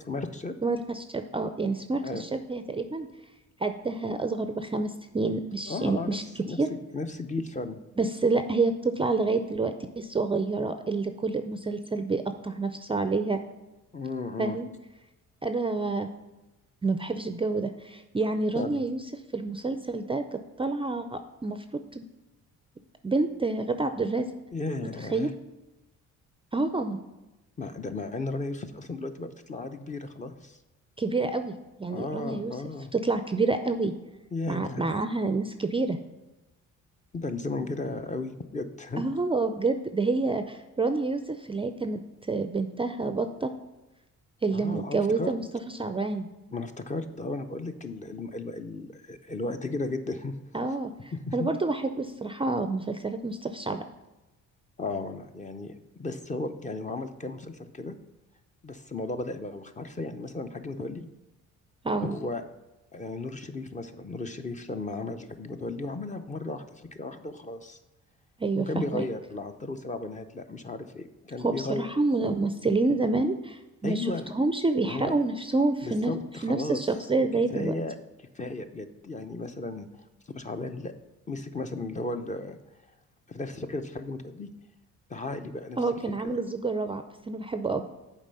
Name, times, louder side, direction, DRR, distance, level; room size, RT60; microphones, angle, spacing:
voice 1, 0.1-0.6 2.0-2.3 5.7-6.2 6.4-7.8 13.9-14.6 18.5-18.8 24.5-25.3 27.6-30.6 31.9-32.9 34.3-34.8 37.1-39.0 44.5-45.3 46.5-50.4 51.3-51.4 54.8-55.7 56.0-57.9 58.6-61.0 62.0-62.4 62.9-67.8 68.5-71.8 73.8-74.3 74.9-75.2 75.8-76.8 77.5-78.0 78.3-79.9 80.3-80.9 81.3-82.6 83.3-84.5 85.1-85.8 86.2-86.4, left 3 dB, 25° left, 8 dB, 0.6 m, -35 dB
voice 2, 0.6-3.1 3.6-6.2 6.6-6.7 8.0-13.4 14.4-14.7 15.4-16.1 16.8-19.0 19.3-21.6 21.9-22.0 23.0-24.3 25.0-25.3 26.5-27.0 31.0-31.5 31.8-32.5 32.9-33.9 34.5-36.0 39.0-42.0 42.3-43.5 44.4-45.4 45.8-46.3 50.5-53.8 61.8-62.1 68.4-69.0 71.4-76.1 76.4-77.7 85.8-87.8, right 3 dB, 20° right, 8 dB, 0.4 m, -28 dB
7.2 x 4.6 x 5.4 m, 1.0 s
cardioid pair, 90°, 30 cm